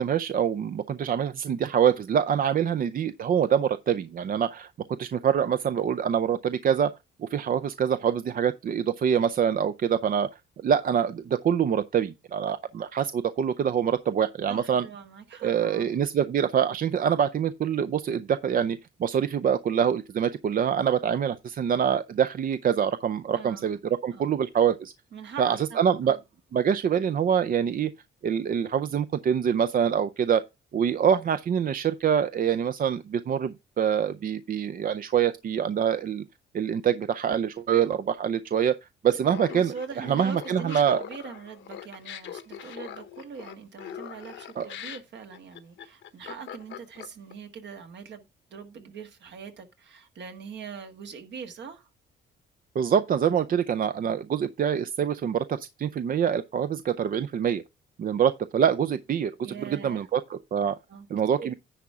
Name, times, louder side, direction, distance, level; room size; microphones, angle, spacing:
voice 1, 0.0-4.7 5.0-6.9 7.2-10.3 10.6-14.8 15.4-24.9 25.4-26.2 26.5-27.9 28.2-30.4 30.7-36.2 36.5-38.7 39.0-41.0 44.6-44.7 52.8-57.6 58.0-59.3 59.6-60.8 61.1-61.5, right 8 dB, 45° right, 0.5 m, -25 dB
voice 2, 14.5-15.9 23.3-23.8 24.1-24.4 25.1-26.2 39.1-39.2 39.5-51.9 59.4-60.1 60.9-61.1 61.3-61.5, right 6 dB, 65° right, 1.6 m, -42 dB
Laughter, 39.3-47.3, left 10 dB, 70° left, 1.0 m, -41 dB
10.0 x 3.6 x 5.7 m
cardioid pair, 90°, 20 cm